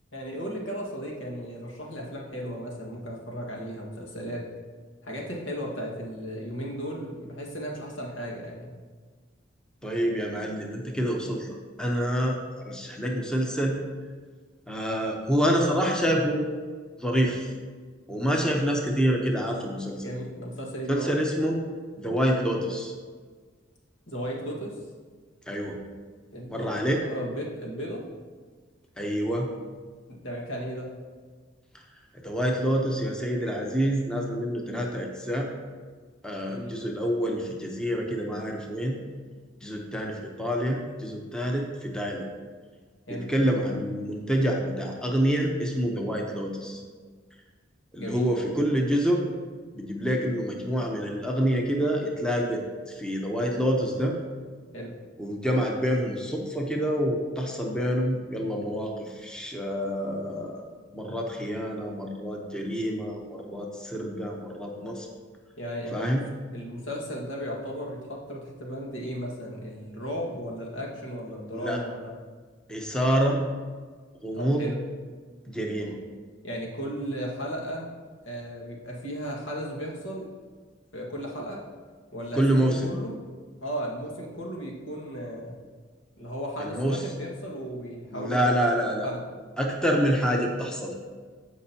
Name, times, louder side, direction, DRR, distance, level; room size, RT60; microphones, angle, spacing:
voice 1, 0.1-4.4 5.0-8.7 20.0-21.1 24.1-24.8 26.3-26.7 27.0-28.1 30.2-30.9 36.5-36.8 43.1-43.3 48.0-48.3 54.7-54.9 65.6-66.2 66.5-72.1 74.3-74.8 76.4-77.9 78.3-80.3 80.9-81.6 82.1-83.1 83.6-85.6 86.2-88.4 89.0-89.2, equal, 80° left, -2 dB, 1.8 m, -35 dB
voice 2, 9.8-13.8 14.7-16.4 17.0-17.5 18.1-20.1 20.9-21.6 22.0-22.9 25.5-25.8 26.5-27.0 29.0-29.5 32.1-35.5 36.2-39.0 39.6-42.3 43.1-46.8 47.9-49.3 49.7-54.2 55.2-60.7 60.9-65.1 65.9-66.2 71.5-71.8 72.7-73.4 74.2-74.6 75.5-76.0 82.3-82.9 86.6-87.0 88.1-89.1 89.6-90.9, equal, 5° left, 0 dB, 0.9 m, -27 dB
15.0 x 5.4 x 2.9 m, 1.5 s
head